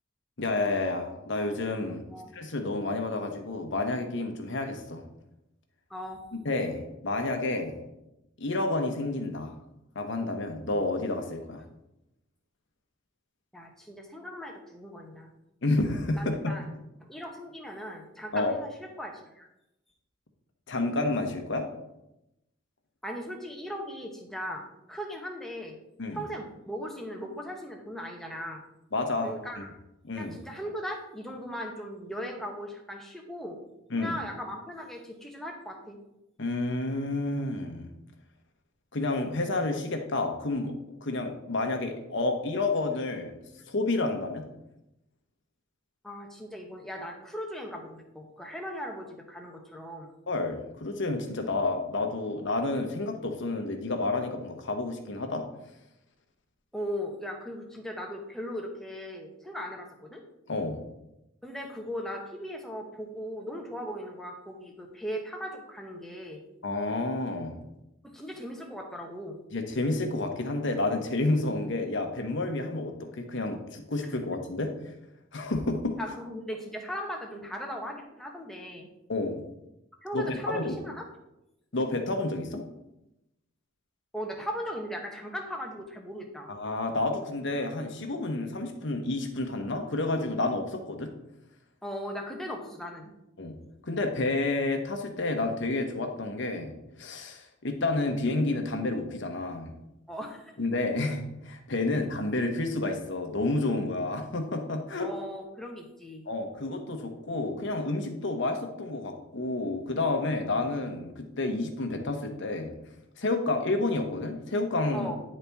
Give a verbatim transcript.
야야야야, 나 요즘 어, 스트레스를 너무 많이 받아가지고 만약에 게임을 좀 해야겠어. 어, 근데 만약에 일억 원이 생긴다라고 한다면 너 어디다가 쓸 거야? 야, 진짜 생각만 해도 두근거린다. 난 일단 일억 생기면은 잠깐 회사 어, 쉴 거야, 진짜. 잠깐만 쉴 거야? 아니, 솔직히 일억이 진짜 크긴 한데 응, 평생 먹을 수 있는, 먹고 살 수 있는 돈은 아니잖아. 맞아. 그러니까 응, 그냥 진짜 응, 한두 달? 이 정도만 좀 여행 가고 잠깐 쉬고 그냥 응. 약간 맘 편하게 재취준할 것 같아. 음, 그냥 회사를 쉬겠다. 그럼 그냥 만약에 어, 일억 원을 소비를 한다면? 아, 진짜 이번, 야, 난 크루즈 여행 가보고 싶어. 그 할머니, 할아버지들 가는 것처럼. 헐, 크루즈 여행 진짜 나, 나도, 나는 생각도 없었는데 네가 말하니까 뭔가 가보고 싶긴 하다. 어, 야, 그리고 진짜 나도 별로 이렇게 생각 안 해봤었거든? 어. 근데 그거 나 티비에서 보고 너무 좋아 보이는 거야. 거기 그 배에 타가지고 가는 게. 아, 그거 진짜 재밌을 것 같더라고. 이게 재밌을 것 같긴 한데 나는 제일 무서운 게, 야, 뱃멀미 하면 어떡해? 그냥 죽고 싶을 것 같은데? 야, 그거 근데 진짜 사람마다 좀 다르다고 하긴 하던데. 어. 너 평소에도 배 타본 차별이 적, 심하나? 너 배 타본 적 있어? 어, 나 타본 적 있는데 약간 잠깐 타가지고 잘 모르겠다. 아, 나도 근데 한 십오 분, 삼십 분, 이십 분 탔나? 그래가지고 난 없었거든? 어, 나 그때는 없었어, 나는. 어. 근데 배 탔을 때 난 되게 좋았던 게, 일단은 비행기는 담배를 못 피잖아. 어, 근데 배는 담배를 필 수가 있어. 너무 좋은 거야. 어, 그런 게 있지. 어, 그것도 좋고, 그냥 음식도 맛있었던 것 같고, 그 다음에 나는 그때 이십 분 배 탔을 때, 새우깡, 일본이었거든? 새우깡 어,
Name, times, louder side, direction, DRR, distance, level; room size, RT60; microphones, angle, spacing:
voice 1, 0.4-2.0 2.3-5.0 6.4-7.8 8.4-9.5 9.9-11.6 15.6-16.5 18.3-18.5 20.7-21.7 26.0-26.2 28.9-29.3 30.0-30.4 33.9-34.2 36.4-37.9 38.9-40.7 41.0-43.4 43.7-44.4 50.3-55.4 60.5-60.8 66.6-67.6 69.5-74.7 75.3-76.0 79.1-79.4 80.1-80.8 81.7-82.6 86.5-91.1 93.4-93.6 93.8-99.7 100.6-105.1 106.3-112.7 113.2-115.1, left 2 dB, 60° left, 4 dB, 1.0 m, -30 dB
voice 2, 1.9-2.3 5.9-6.2 13.5-15.3 16.2-16.6 17.0-18.7 19.0-19.5 23.0-25.8 26.1-28.6 29.2-29.7 30.1-33.6 34.0-36.0 46.0-50.1 56.7-60.2 61.4-66.4 68.0-69.4 76.0-78.9 80.0-81.1 84.1-86.5 91.8-93.1 100.1-100.5 105.0-106.2 114.9-115.2, equal, ahead, 1 dB, 0.9 m, -38 dB
9.8 x 4.1 x 3.5 m, 0.89 s
head